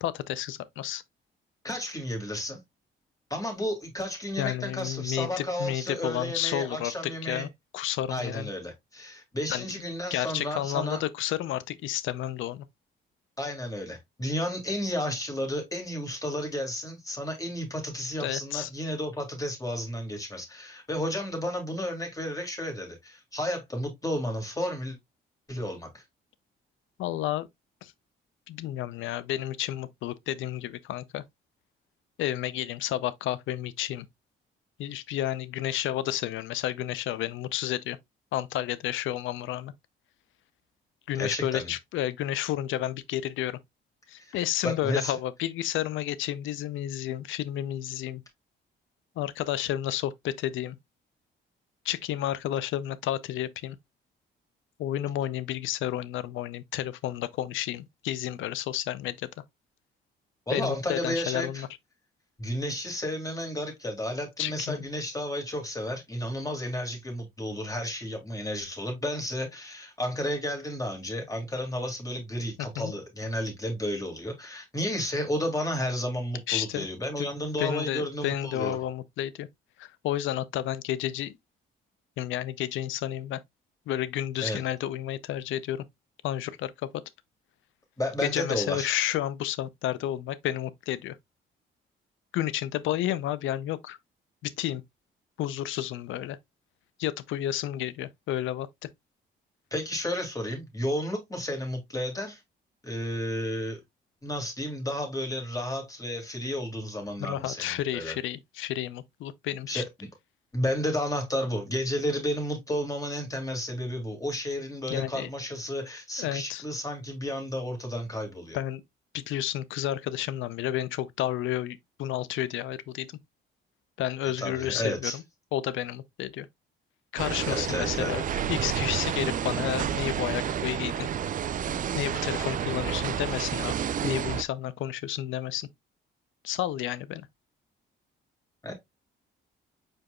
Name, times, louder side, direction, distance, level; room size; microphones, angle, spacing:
voice 1, 0.0-1.0 4.4-7.5 7.7-8.5 9.5-9.7 10.1-12.7 18.2-18.7 27.0-27.5 27.8-27.9 28.5-31.2 32.2-34.1 34.8-38.0 38.3-39.7 41.1-43.6 44.1-48.2 49.2-50.8 51.8-53.8 54.8-59.3 60.5-61.7 64.4-64.9 72.8-72.9 76.5-76.9 77.2-77.3 77.6-79.5 79.8-81.4 82.2-83.4 83.9-85.8 86.2-87.0 88.2-91.2 92.3-94.0 94.4-94.8 95.4-96.4 97.0-98.7 107.2-109.8 114.9-115.3 116.2-116.6 118.5-118.8 119.1-123.1 124.0-125.2 125.5-126.5 127.1-131.1 131.9-133.7 134.0-135.7 136.4-137.3, left 12 dB, 80° left, 0.5 m, -31 dB
voice 2, 1.6-2.6 3.3-7.5 8.1-11.0 13.4-25.0 25.5-26.0 41.2-41.7 44.2-44.4 44.6-45.2 60.5-61.6 62.4-78.8 84.4-84.6 88.0-88.9 99.7-102.4 102.8-103.8 104.2-108.2 109.7-110.1 110.5-118.6 124.2-125.2 127.4-128.1 138.6-138.7, left 1 dB, 15° left, 2.3 m, -32 dB
sound 1, 127.2-134.4, right 9 dB, 45° right, 0.4 m, -30 dB
5.1 x 4.5 x 2.3 m
cardioid pair, 90°, 20 cm